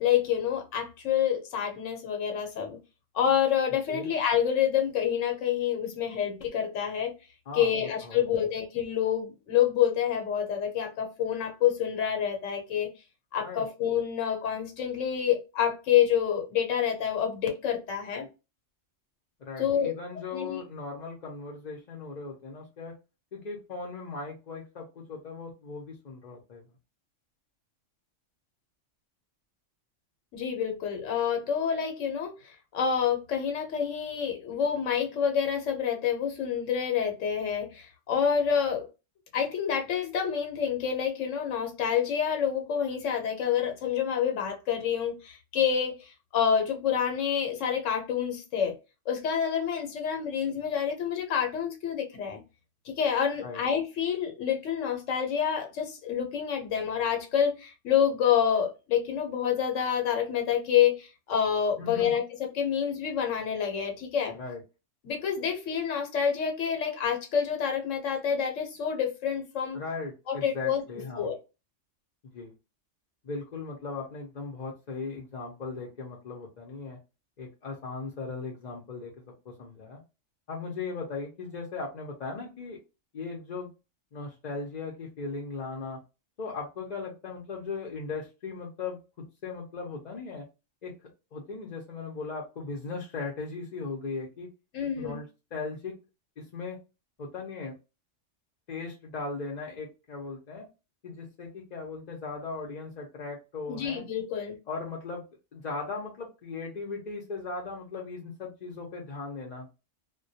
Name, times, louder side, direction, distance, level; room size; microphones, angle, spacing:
voice 1, 0.0-2.8 3.1-7.1 7.5-12.9 13.3-18.3 19.6-19.9 20.3-20.6 30.3-32.4 32.7-38.9 39.3-48.7 49.1-52.4 52.9-64.4 65.0-69.8 70.3-70.8 71.2-71.4 94.7-95.2 103.7-104.6, left 8 dB, 85° left, 1.1 m, -28 dB
voice 2, 7.5-8.5 13.4-13.7 19.4-22.9 23.3-26.6 53.4-53.6 61.8-62.1 64.3-64.6 69.7-71.3 72.3-72.5 73.2-77.0 77.4-80.0 80.5-82.8 83.1-83.7 84.1-86.0 86.4-89.0 89.4-90.4 90.8-90.9 91.3-94.5 95.0-95.3 95.5-96.0 96.4-96.8 97.2-97.7 98.7-100.7 101.0-104.0 104.7-105.2 105.5-109.7, left 4 dB, 50° left, 0.6 m, -38 dB
2.2 x 2.2 x 2.6 m
omnidirectional pair, 1.3 m